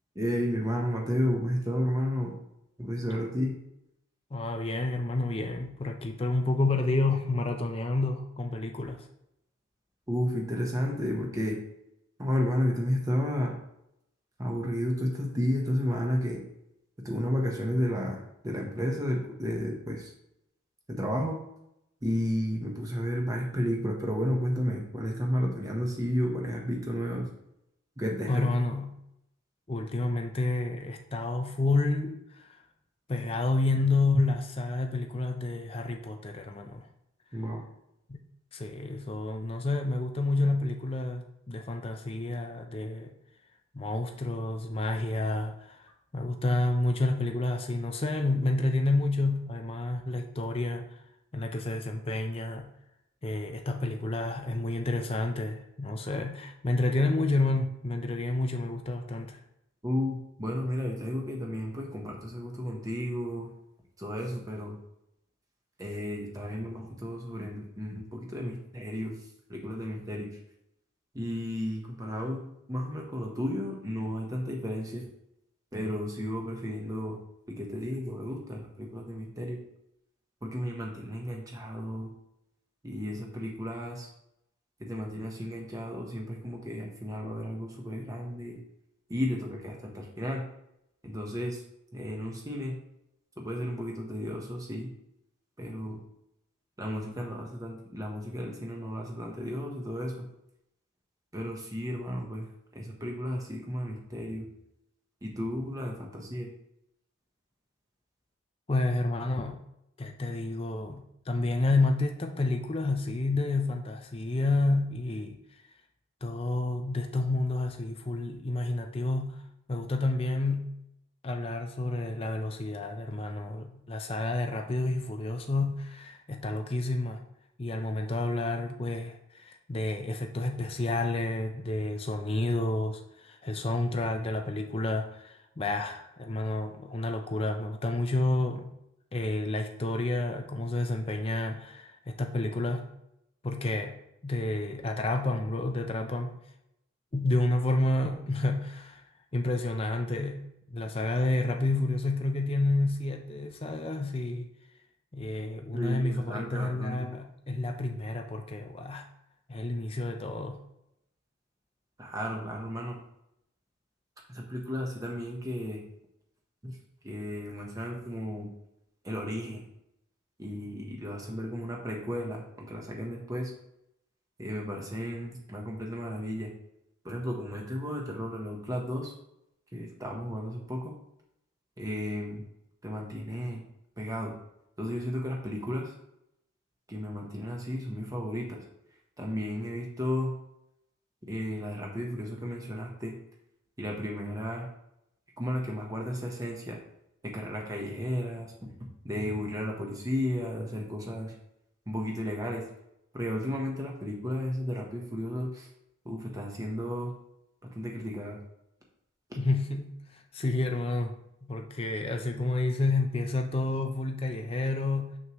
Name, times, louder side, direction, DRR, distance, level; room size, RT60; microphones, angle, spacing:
voice 1, 0.1-2.4 2.8-3.5 10.1-11.6 12.2-13.6 14.4-16.4 17.0-20.1 20.9-21.4 22.0-27.3 28.0-28.4 37.3-37.6 59.8-63.5 64.0-64.8 65.8-70.3 71.1-75.0 75.7-77.2 77.5-79.6 80.4-82.1 82.8-84.1 84.8-88.6 89.1-90.4 91.0-91.6 91.9-92.7 93.4-94.9 95.6-96.0 96.8-100.3 101.3-104.5 105.2-106.5 155.7-157.1 162.0-163.0 164.3-165.8 166.6-166.8 167.0-168.5 169.0-169.6 170.4-173.5 174.4-176.5 177.0-179.1 179.7-180.9 181.8-182.4 182.8-183.6 184.0-184.3 184.8-185.9 186.9-188.6 189.2-190.3 191.3-193.2 193.8-194.7 195.4-196.8 197.2-198.7 199.0-201.3 201.9-202.7 203.1-205.7 206.0-207.1 207.6-208.4, equal, 15° right, 0 dB, 1.0 m, -33 dB
voice 2, 4.3-9.1 28.3-29.0 29.7-32.6 33.1-36.9 38.1-38.2 38.5-43.1 43.7-51.0 51.3-52.7 53.2-59.4 108.7-109.6 110.0-115.4 116.2-119.4 119.7-120.8 121.2-127.2 127.6-138.7 139.1-142.9 143.4-144.0 144.2-146.4 147.1-149.0 149.3-154.5 155.1-159.1 159.5-160.6 209.4-215.2, left 2 dB, 30° left, 4 dB, 0.5 m, -30 dB
6.3 x 6.3 x 3.0 m, 0.81 s
head